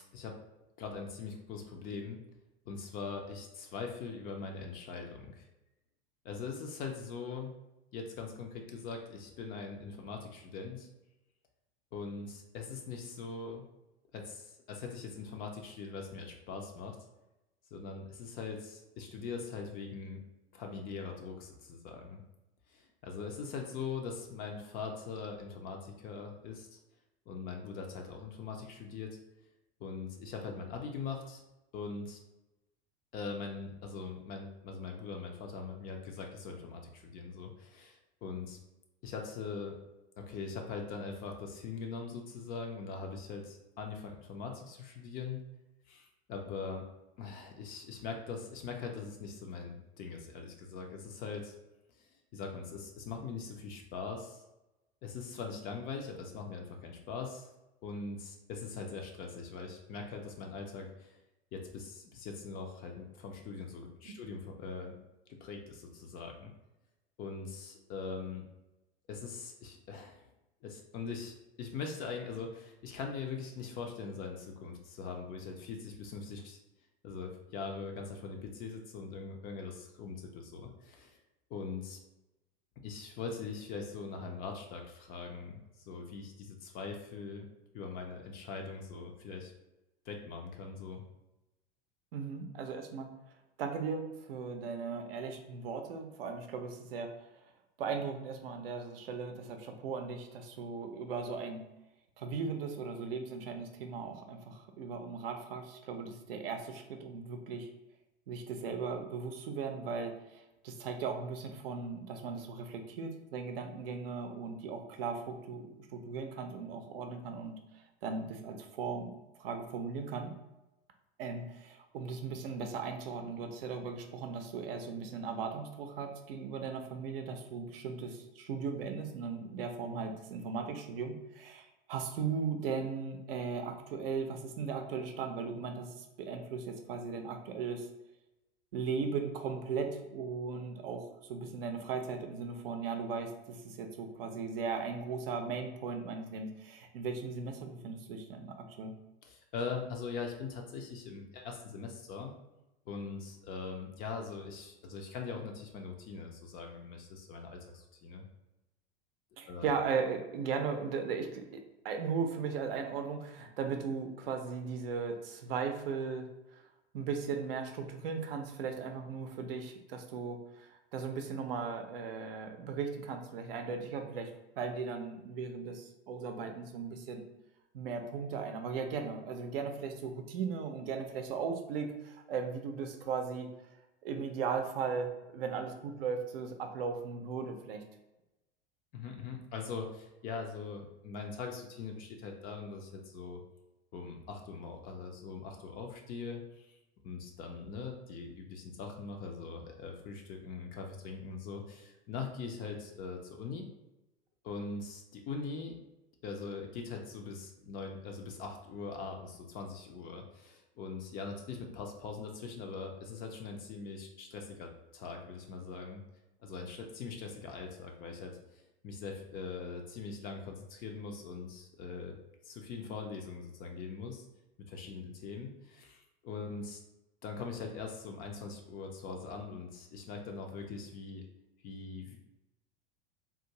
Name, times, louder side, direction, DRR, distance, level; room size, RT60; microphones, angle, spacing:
voice 1, 0.8-2.2 2.7-5.5 6.2-7.5 7.9-10.9 11.9-13.6 14.1-17.0 17.7-20.2 20.5-22.2 22.7-26.8 27.3-29.2 29.8-31.4 31.7-32.2 33.1-38.6 39.0-39.8 40.2-45.4 45.9-46.9 47.2-51.5 52.0-54.4 55.0-57.5 57.8-61.2 61.5-65.0 65.3-66.5 67.2-68.5 69.1-70.3 70.6-76.6 77.0-81.2 81.5-82.0 82.8-87.5 87.7-89.5 90.1-91.0 149.2-152.3 152.9-158.3 159.5-159.7 188.9-193.4 193.9-196.8 197.0-203.7 204.4-205.8 206.2-216.0 216.4-218.4 218.8-222.2 222.4-224.3 224.7-226.8 227.2-231.2 231.6-232.2, left 5 dB, 25° left, 3 dB, 0.4 m, -42 dB
voice 2, 92.1-93.1 93.6-97.1 97.8-101.6 102.2-107.7 108.3-119.1 119.4-120.3 121.2-137.9 138.7-148.9 159.4-161.6 161.8-166.3 166.5-166.6 166.9-174.3 174.6-177.2 177.7-183.5 184.0-187.8, right 5 dB, 60° right, 5 dB, 0.6 m, -37 dB
3.5 x 2.5 x 2.8 m, 0.96 s
figure-of-eight pair, 85°, 33 cm